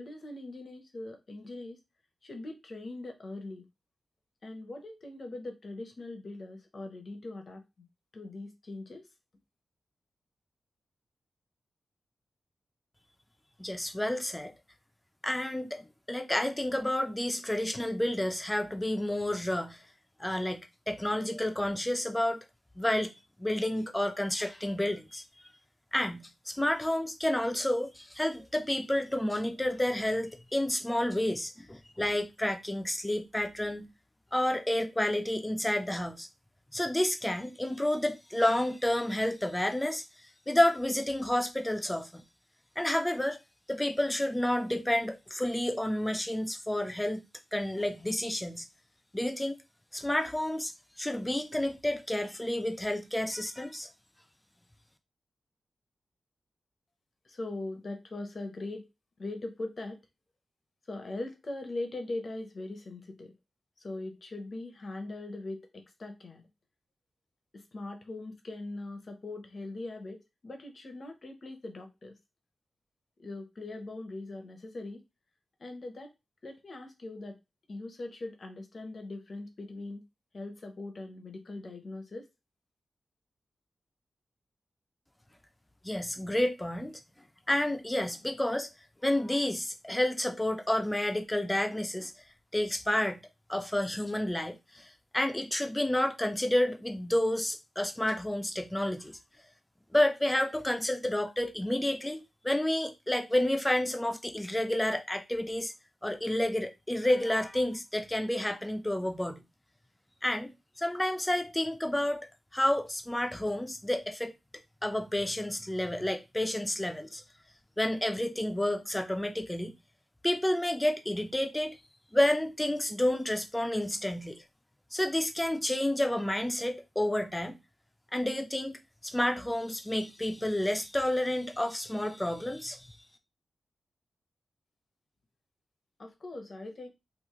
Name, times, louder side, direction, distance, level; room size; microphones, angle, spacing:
voice 1, 0.0-1.8 2.2-3.7 4.4-7.9 8.1-9.0 57.2-58.9 59.2-60.0 60.9-63.3 63.8-66.4 67.5-72.2 73.2-75.0 75.6-76.1 76.4-77.4 77.7-80.0 80.3-82.3 136.0-136.9, left 2 dB, 40° left, 0.7 m, -41 dB
voice 2, 13.6-14.5 15.2-19.8 20.2-22.4 22.8-23.1 23.4-25.2 25.9-33.9 34.3-36.3 36.7-40.0 40.5-42.2 42.8-43.4 43.7-47.3 47.5-48.7 49.1-49.6 49.9-50.7 51.0-53.9 85.8-87.0 87.5-88.7 89.0-92.1 92.5-93.2 93.5-99.2 99.9-105.7 106.0-109.4 110.2-110.5 110.8-114.4 114.8-117.2 117.8-119.7 120.2-121.8 122.1-124.4 124.9-127.6 128.1-133.0, left 1 dB, 10° left, 0.4 m, -30 dB
3.0 x 2.5 x 3.5 m
wide cardioid pair, 170°, 0 cm